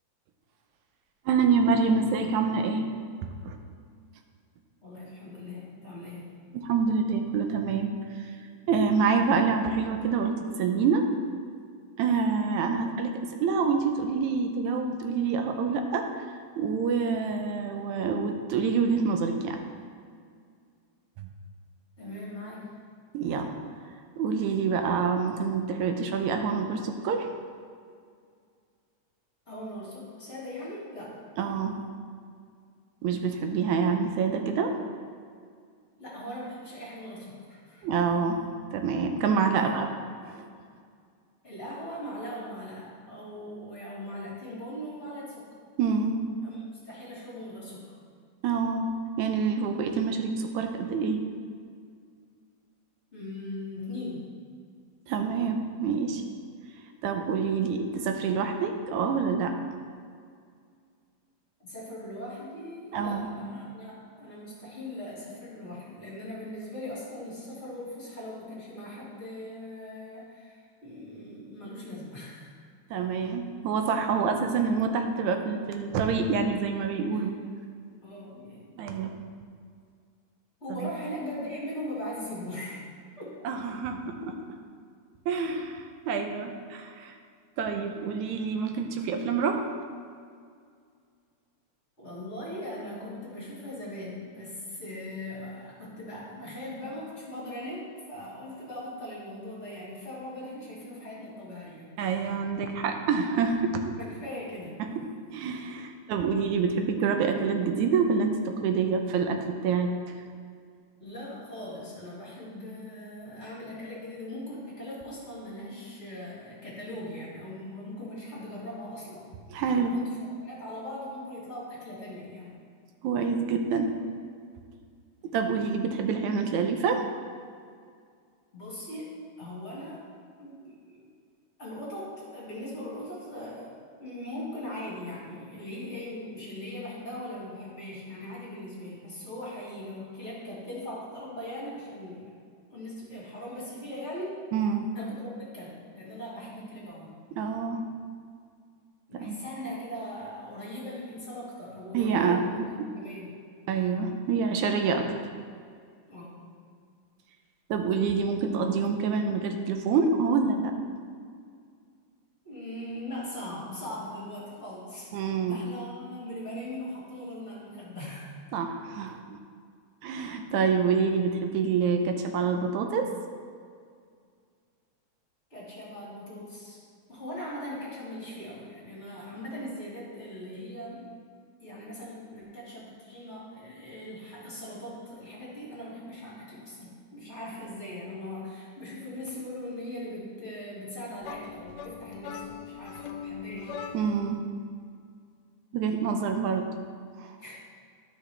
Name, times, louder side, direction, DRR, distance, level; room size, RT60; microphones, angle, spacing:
voice 1, 1.3-2.9 3.4-3.6 6.5-7.9 8.7-11.0 12.0-13.1 13.4-16.2 16.6-19.6 21.2-21.3 23.1-23.5 24.2-27.3 31.4-31.8 33.0-34.8 37.8-38.4 38.7-39.9 40.2-40.5 45.8-46.2 48.4-48.9 49.2-51.2 55.1-56.2 57.0-59.6 62.9-63.3 72.9-77.3 78.8-79.2 80.8-80.9 83.4-84.4 85.3-87.1 87.6-89.7 102.0-104.0 104.8-104.9 105.3-109.9 119.5-119.9 123.0-123.9 125.2-127.0 144.5-144.9 147.4-147.8 149.1-149.4 151.9-152.9 153.7-155.1 157.7-160.7 165.1-165.6 168.5-169.4 170.0-173.1 193.9-194.4 195.7-196.6 197.2-197.3, right 5 dB, 90° right, 5 dB, 2.1 m, -27 dB
voice 2, 4.8-6.3 12.7-12.9 22.0-22.7 29.5-31.2 36.0-37.9 39.5-39.8 41.4-45.5 46.4-47.9 53.1-54.3 61.6-72.6 77.1-77.3 78.0-78.8 80.6-82.8 83.2-83.4 92.0-101.9 104.0-104.8 111.0-119.3 119.6-122.6 125.2-125.4 128.5-130.0 130.4-131.1 131.6-142.4 142.7-144.4 145.0-147.2 149.1-152.6 153.0-153.4 156.1-156.4 162.4-165.1 165.5-168.4 175.5-176.8 177.1-181.1 181.6-193.8 197.4-197.6, left 1 dB, 25° left, -7 dB, 1.8 m, -40 dB
sound 1, 191.2-194.4, left 7 dB, 80° left, 1.7 m, -40 dB
11.5 x 6.0 x 3.3 m, 2.1 s
omnidirectional pair, 3.3 m